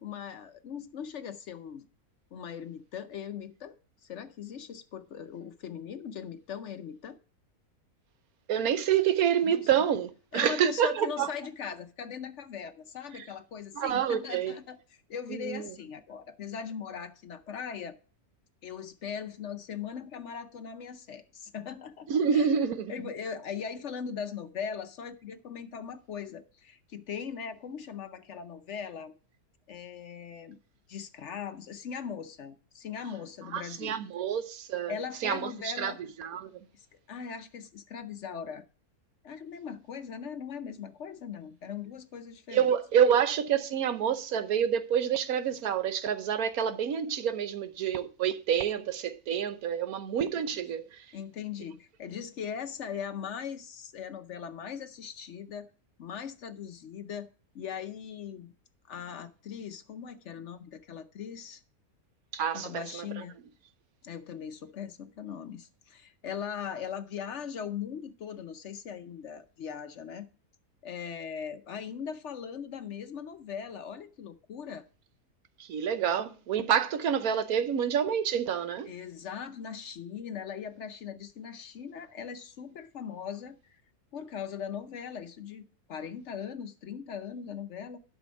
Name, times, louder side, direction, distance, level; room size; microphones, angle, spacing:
voice 1, 0.0-1.9 2.3-3.8 4.0-7.2 9.4-9.7 10.3-14.8 15.1-18.0 18.6-29.1 29.7-30.6 30.9-33.9 34.9-36.0 36.7-38.6 39.2-42.7 51.1-55.7 56.0-57.3 57.5-58.5 58.9-61.6 62.5-63.3 64.0-70.3 70.8-74.9 78.9-83.8 84.1-85.6 85.9-88.0, left 7 dB, 60° left, 0.9 m, -40 dB
voice 2, 8.5-11.3 13.1-13.3 13.7-14.5 15.4-15.6 22.1-22.9 33.5-34.9 35.2-35.9 36.2-36.5 42.5-51.0 62.3-63.2 75.6-78.9, right 8 dB, 75° right, 1.3 m, -28 dB
11.5 x 6.1 x 5.1 m
omnidirectional pair, 1.6 m